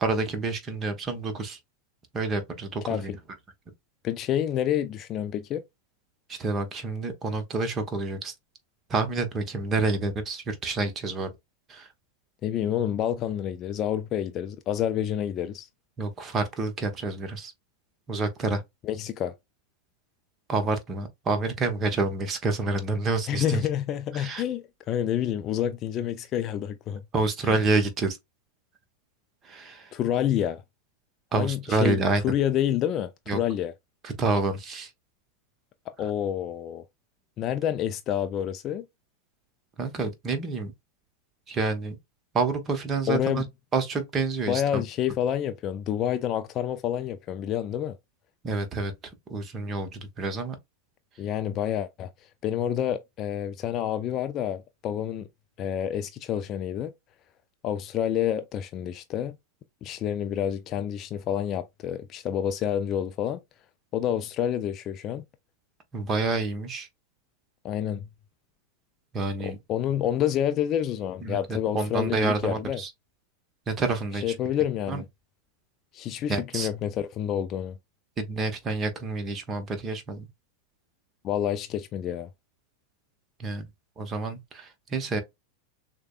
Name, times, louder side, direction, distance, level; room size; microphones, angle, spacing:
voice 1, 0.0-1.6 2.1-3.2 6.3-8.3 8.9-11.3 11.7-11.9 16.0-17.5 18.1-18.6 20.5-23.6 24.1-24.4 27.1-28.2 29.4-29.9 31.3-32.2 33.3-33.4 34.0-34.9 39.8-40.7 41.5-42.0 42.3-43.4 43.7-44.8 48.4-48.9 49.3-50.6 65.9-66.9 69.1-69.6 71.2-72.9 73.7-74.3 74.9-75.0 76.3-76.7 78.2-80.3 83.4-83.7 84.0-85.2, right 3 dB, 25° right, 1.0 m, -28 dB
voice 2, 4.0-5.6 12.4-15.7 18.8-19.3 23.3-27.0 27.5-27.6 29.9-30.6 31.3-32.0 32.2-33.7 35.9-36.8 37.4-38.8 43.1-43.4 44.5-48.0 51.2-52.1 52.4-55.3 55.6-56.9 57.6-59.4 59.8-63.4 63.9-65.2 67.6-68.1 69.4-72.8 74.2-75.1 75.9-77.8 81.2-82.3, left 10 dB, 35° left, 0.4 m, -28 dB
6.3 x 2.2 x 2.4 m
figure-of-eight pair, 90°, 0 cm